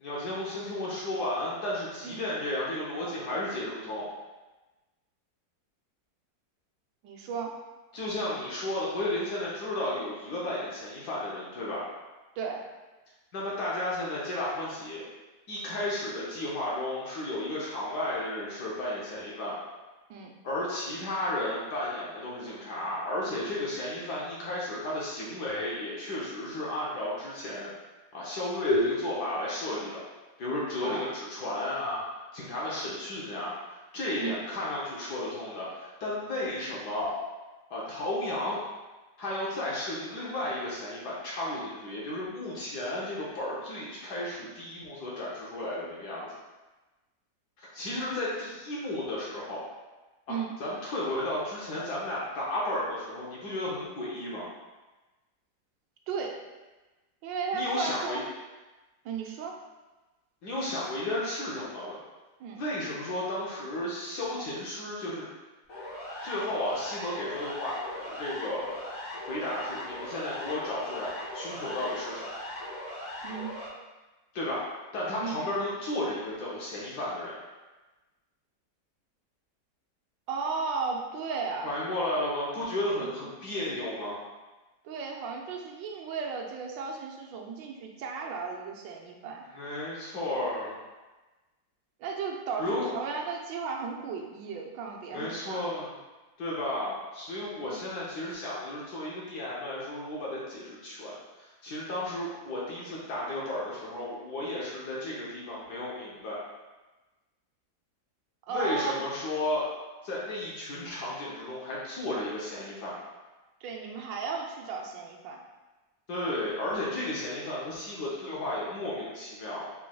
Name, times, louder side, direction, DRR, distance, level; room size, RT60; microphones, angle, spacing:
voice 1, 0.0-4.1 7.9-11.9 13.3-15.0 15.5-19.6 20.4-27.7 28.1-30.0 30.4-32.0 32.3-37.1 37.7-38.6 39.2-46.3 47.7-49.6 50.3-54.5 57.5-58.2 60.4-62.0 62.5-65.2 66.2-68.8 69.3-72.2 74.3-74.7 74.9-77.3 81.6-84.2 89.5-90.8 92.6-92.9 95.1-95.9 96.4-106.4 108.5-109.7 110.0-113.0 116.1-119.7, left 1 dB, 65° left, -6 dB, 1.3 m, -33 dB
voice 2, 7.0-7.5 12.4-12.6 20.1-20.3 30.8-31.0 34.2-34.4 50.3-50.5 56.1-56.4 57.2-58.3 59.0-59.5 62.4-62.6 73.2-73.6 75.2-75.4 80.3-81.7 84.8-89.4 92.0-95.7 97.6-97.8 108.5-109.0 113.6-115.4, right 5 dB, 85° right, 1 dB, 1.3 m, -35 dB
Siren, 65.7-73.7, left 1 dB, 50° left, 1.5 m, -39 dB
4.5 x 4.2 x 2.3 m, 1.2 s
omnidirectional pair, 1.9 m